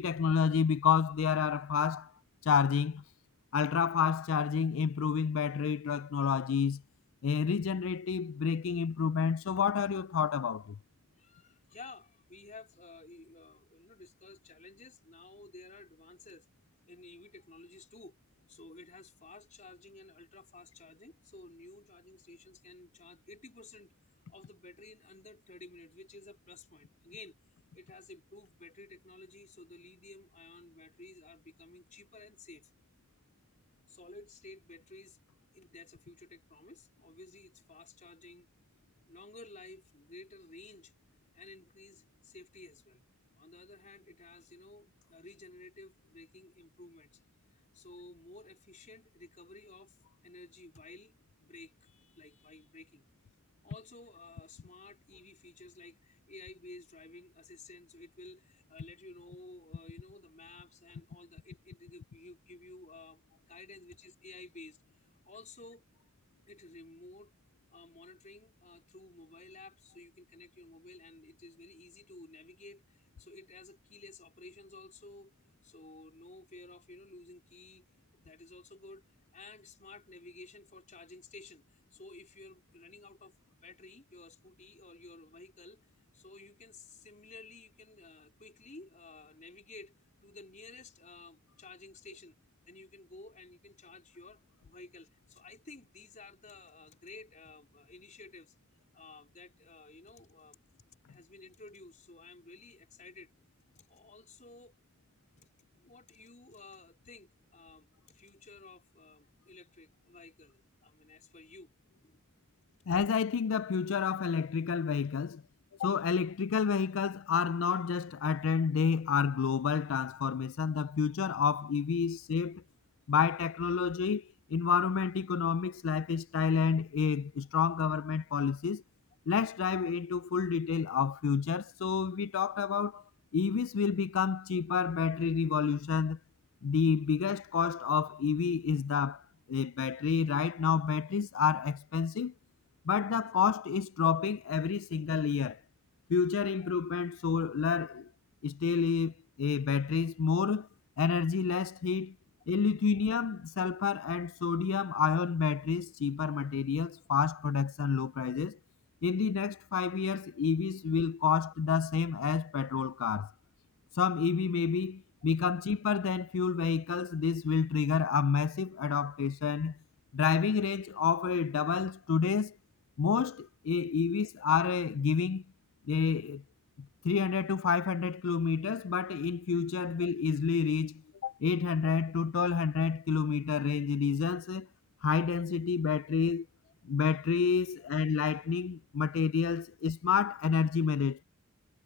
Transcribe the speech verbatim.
technology because there are fast charging, ultra fast charging, improving battery technologies, a regenerative braking improvement. So, what are your thought about it? Yeah, we have uh, e- uh, you know discussed challenges. Now there are advances in E V technologies too. So it has fast charging and ultra fast charging. So new charging stations can charge eighty percent of the battery in under thirty minutes, which is a plus point. Again, it has improved battery technology, so the lithium ion batteries are becoming cheaper and safe. Solid state batteries, in that's a future tech promise. Obviously it's fast charging, longer life, greater range, and increased safety as well. On the other hand, it has, you know uh, regenerative braking improvements, so more efficient recovery of energy while brake like while braking. Also, uh, smart EV features like AI based driving assistant, so it will uh, let you know uh, you know the maps and all the it, it give you give you uh, guidance which is AI based. Also, it remote uh, monitoring uh, through mobile apps, so you can connect your mobile and it is very easy to navigate. So it has a keyless operations also, so no fear of you know losing key. That is also good. And smart navigation for charging station, so if you're running out of battery, your scooty or your vehicle, so you can similarly you can uh, quickly uh, navigate to the nearest uh, charging station. Then you can go and you can charge your vehicle. So I think these are the uh, great uh, initiatives uh, that uh, you know uh, has been introduced, so I am really excited. Also, what you uh, think um, future of um, electric vehicle, I mean, as per you? As I think the future of electrical vehicles. So electrical vehicles are not just a trend, they are global transformation. The future of E V is shaped by technology, environment, economics, lifestyle, and a strong government policies. Let's dive into full detail of futures. So we talked about E Vs will become cheaper, battery revolution. The biggest cost of E V is the eh, battery. Right now, batteries are expensive, but the cost is dropping every single year. Future improvement, solar still a, a batteries, more energy, less heat, a lithium, sulfur, and sodium ion batteries, cheaper materials, fast production, low prices. In the next five years, E Vs will cost the same as petrol cars. Some E V may be become cheaper than fuel vehicles. This will trigger a massive adaptation. Driving range of a double today's most E Vs are uh, giving a three hundred to five hundred kilometers, but in future will easily reach eight hundred to twelve hundred kilometer range. Reasons uh, high density batteries, batteries and lightning materials, smart energy management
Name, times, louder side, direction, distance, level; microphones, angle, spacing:
voice 1, 0.0-2.1 2.4-3.0 3.5-6.8 7.2-10.8 112.9-115.4 115.8-122.6 123.1-128.8 129.3-133.0 133.3-136.2 136.6-139.2 139.5-142.3 142.9-145.6 146.1-148.1 148.4-150.7 151.0-152.1 152.5-158.6 159.0-163.3 163.9-169.8 170.1-172.6 173.0-175.4 175.9-176.4 177.0-184.7 185.0-186.4 186.9-191.2, left 6 dB, 85° left, 0.4 m, -29 dB
voice 2, 11.2-16.4 16.9-18.2 18.5-27.4 27.7-32.7 33.9-35.2 35.5-38.5 39.1-40.9 41.3-43.0 43.4-47.2 47.5-50.0 50.2-53.1 53.6-64.8 65.2-65.8 66.4-67.3 67.7-75.3 75.6-77.9 78.1-79.0 79.3-89.9 90.2-92.4 92.6-98.5 98.9-100.6 101.1-103.3 103.7-104.7 105.4-105.5 105.7-111.7 112.0-112.2 122.4-122.5 146.6-146.7 160.9-161.0 179.9-180.0 186.6-186.7 187.8-188.1, left 3 dB, 40° left, 4.6 m, -53 dB
head